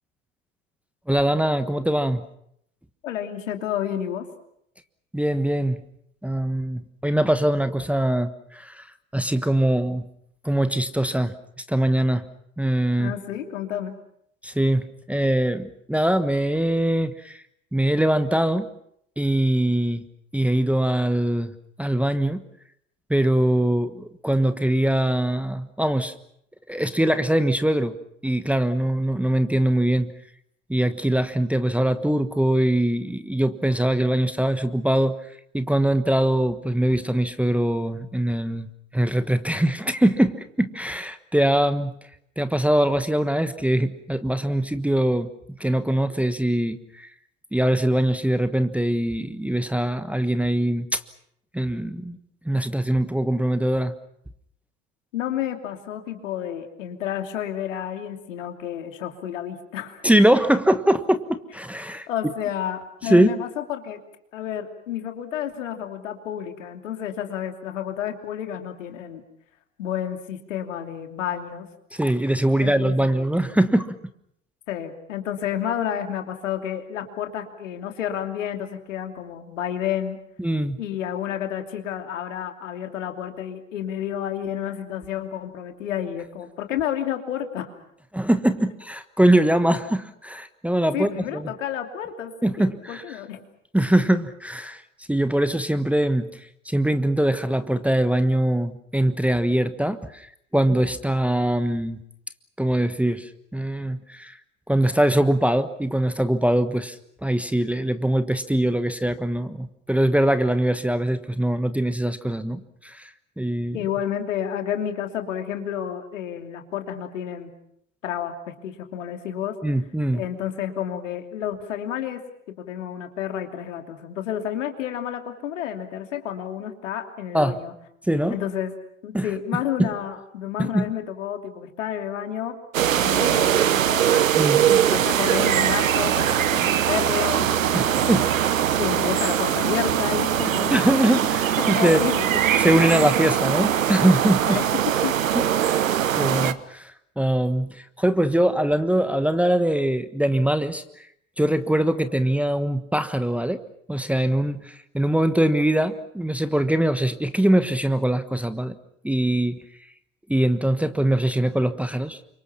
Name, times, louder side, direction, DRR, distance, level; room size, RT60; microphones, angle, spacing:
voice 1, 1.1-2.2 5.1-5.8 6.2-8.9 9.1-10.0 10.4-11.3 11.7-12.2 12.6-13.1 14.4-17.4 17.7-18.7 19.2-20.0 20.3-21.5 21.8-22.4 23.1-26.1 26.7-27.9 28.2-30.1 30.7-35.2 35.5-41.9 42.4-47.1 47.5-51.0 51.5-52.2 52.4-53.9 60.0-62.1 63.0-63.3 71.9-73.9 80.4-80.8 88.1-91.5 92.4-93.2 93.7-94.8 95.1-96.4 96.6-100.3 100.5-102.0 102.6-104.4 104.7-113.1 113.4-113.8 119.6-120.2 127.3-127.6 128.1-128.4 129.1-129.3 129.8-129.9 130.6-130.8 134.4-134.6 137.7-138.3 140.7-142.0 142.6-144.6 145.3-145.9 146.2-151.1 151.4-153.6 153.9-158.8 159.0-159.6 160.3-162.2, right 1 dB, 5° right, 10 dB, 1.3 m, -22 dB
voice 2, 3.0-4.3 13.0-13.9 55.1-60.0 62.1-64.0 64.3-69.2 69.8-71.7 72.6-73.2 74.7-80.2 80.8-87.7 90.9-93.4 113.7-117.5 118.0-119.6 120.1-127.7 128.3-128.7 129.0-134.3 134.7-138.2 138.8-140.8 141.6-142.4 144.5-145.1, left 10 dB, 70° left, 5 dB, 2.9 m, -30 dB
sound 1, 132.7-146.5, right 10 dB, 80° right, 1.1 m, -21 dB
29.5 x 25.5 x 5.8 m, 0.72 s
figure-of-eight pair, 75°, 39 cm